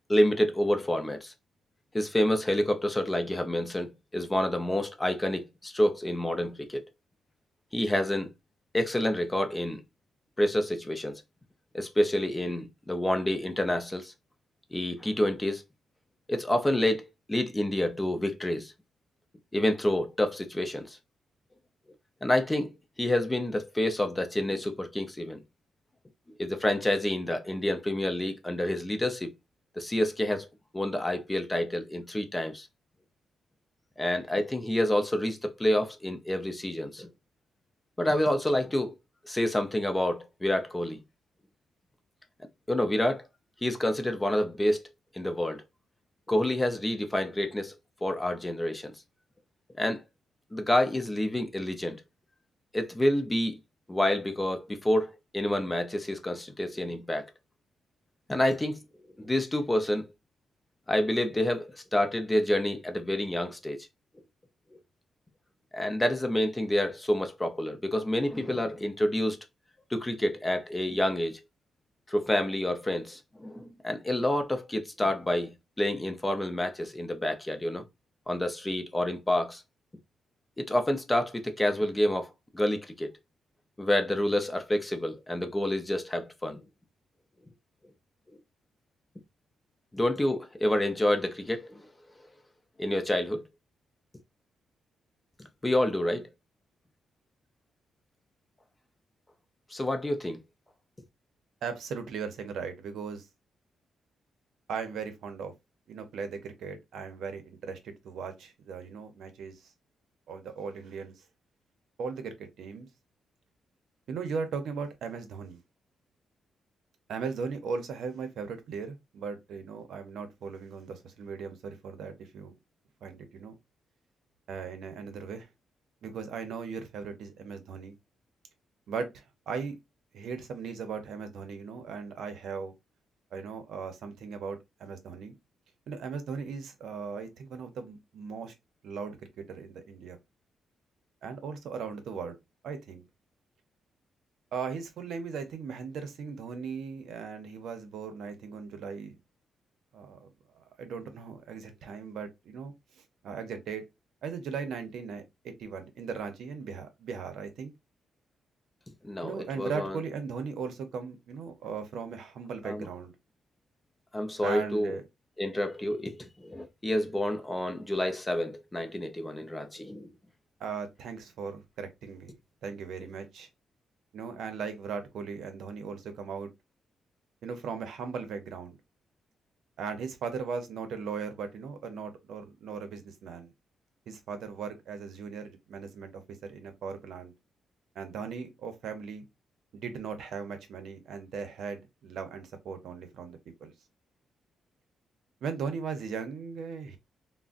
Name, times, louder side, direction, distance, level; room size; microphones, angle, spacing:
voice 1, 0.1-1.3 1.9-6.8 7.7-8.3 8.7-9.8 10.4-11.2 11.7-14.1 14.7-15.6 16.3-17.0 17.3-18.7 19.5-21.0 22.2-22.7 23.0-25.4 26.4-29.3 29.8-30.5 30.7-32.7 34.0-37.1 38.0-38.9 39.3-41.0 42.7-43.2 43.6-44.8 45.1-45.6 46.3-47.7 48.0-48.9 49.8-50.0 50.5-52.0 52.7-53.6 53.9-57.3 58.3-58.8 59.2-60.1 60.9-63.8 65.7-69.4 69.9-71.4 72.1-77.8 78.3-79.6 80.6-83.1 83.8-86.6 89.9-91.9 92.8-93.4 95.6-96.3 99.7-100.4 159.0-160.0 162.6-162.9 164.1-164.9 165.4-170.1, left 1 dB, 15° left, 0.5 m, -28 dB
voice 2, 101.6-103.3 104.7-105.5 105.9-109.7 110.3-111.2 112.0-112.9 114.1-115.6 117.1-122.5 123.0-123.6 124.5-125.5 126.0-127.9 128.9-129.8 130.1-132.7 133.3-135.3 135.9-138.5 138.8-140.2 141.2-142.4 142.6-143.0 144.5-149.2 149.9-150.3 150.5-153.8 154.2-157.7 159.2-163.1 164.4-165.1 170.6-172.3 172.6-173.5 174.1-176.5 177.4-178.8 179.8-183.5 184.1-187.3 187.9-189.2 189.7-193.7 195.4-197.0, right 5 dB, 80° right, 0.6 m, -38 dB
3.6 x 2.0 x 2.5 m
cardioid pair, 125°, 0 cm